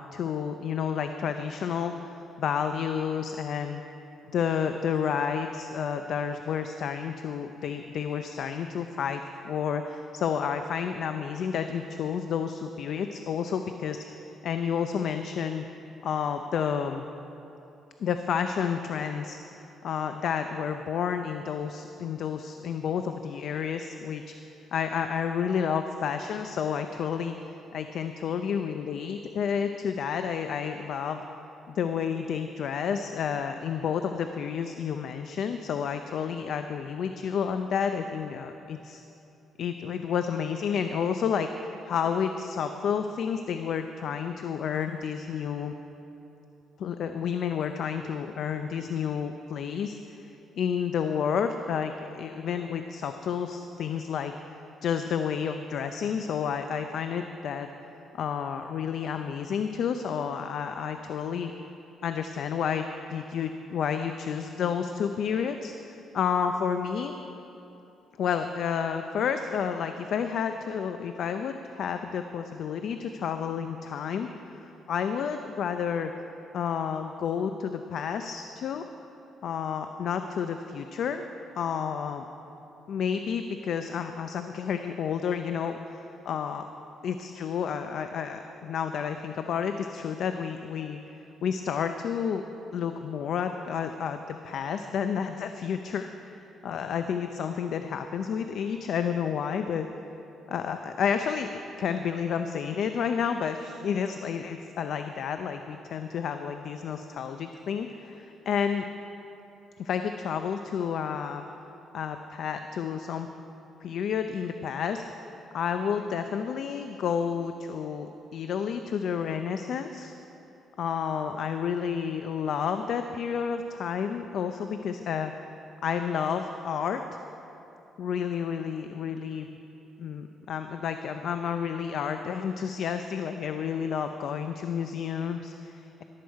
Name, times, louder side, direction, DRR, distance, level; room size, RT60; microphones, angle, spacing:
voice 1, 0.0-3.8 4.3-15.7 16.0-17.0 18.0-27.4 27.7-31.2 31.7-39.0 39.6-45.7 46.8-50.3 50.6-54.3 54.8-57.7 58.2-61.5 62.0-67.2 68.2-76.1 76.5-78.8 79.4-81.2 81.6-82.2 82.9-86.7 87.0-91.0 91.4-92.4 92.7-96.3 96.6-99.9 100.5-101.5 101.8-108.9 109.8-111.4 111.9-113.3 113.8-115.0 115.5-120.1 120.8-125.3 125.8-127.0 128.0-129.5 130.0-136.0, left 7 dB, 70° left, 7 dB, 0.5 m, -30 dB
14.0 x 12.0 x 4.7 m, 3.0 s
cardioid pair, 90°, 0 cm